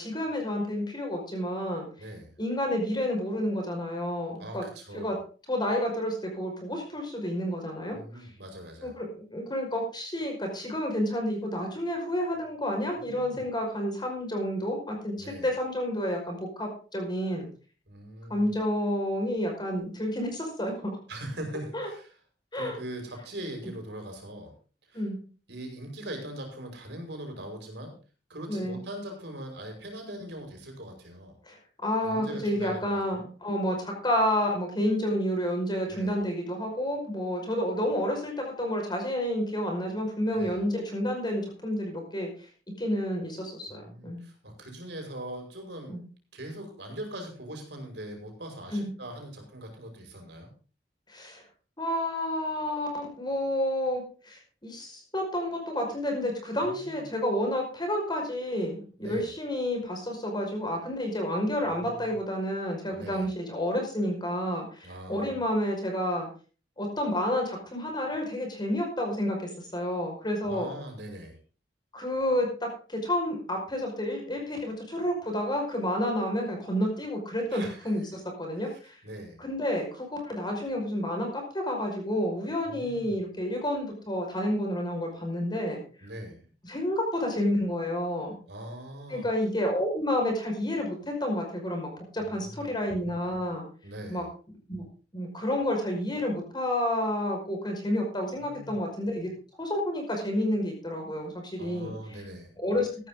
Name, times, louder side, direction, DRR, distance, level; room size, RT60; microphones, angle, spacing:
voice 1, 0.0-1.9 2.4-4.6 4.9-5.2 5.5-8.0 8.8-17.5 18.3-21.0 21.7-21.9 22.5-22.8 24.9-25.2 28.5-28.8 31.4-31.6 31.8-42.3 42.8-44.2 45.9-46.0 48.7-48.9 51.1-51.4 51.8-66.3 66.8-70.7 71.9-79.0 79.4-85.8 86.7-88.4 89.1-93.6 94.1-94.2 94.7-94.8 95.1-99.3 99.6-101.9 102.6-102.9, left 1 dB, 25° left, 2 dB, 5.4 m, -30 dB
voice 2, 2.0-2.4 4.4-5.1 7.9-9.0 12.9-13.4 15.2-15.5 17.9-18.6 21.1-22.1 22.5-24.5 24.9-25.0 25.5-27.9 28.3-31.3 32.0-33.2 35.9-36.2 40.3-40.6 43.7-45.9 46.3-50.5 56.6-57.0 59.0-59.3 61.7-62.1 62.9-63.3 64.8-65.4 70.4-71.3 77.5-78.0 78.6-79.4 82.6-83.2 86.0-86.4 88.5-89.3 92.2-92.7 93.8-94.3 98.4-98.7 101.6-102.5, right 1 dB, 70° right, 3 dB, 5.7 m, -41 dB
15.0 x 12.0 x 3.9 m, 0.37 s
head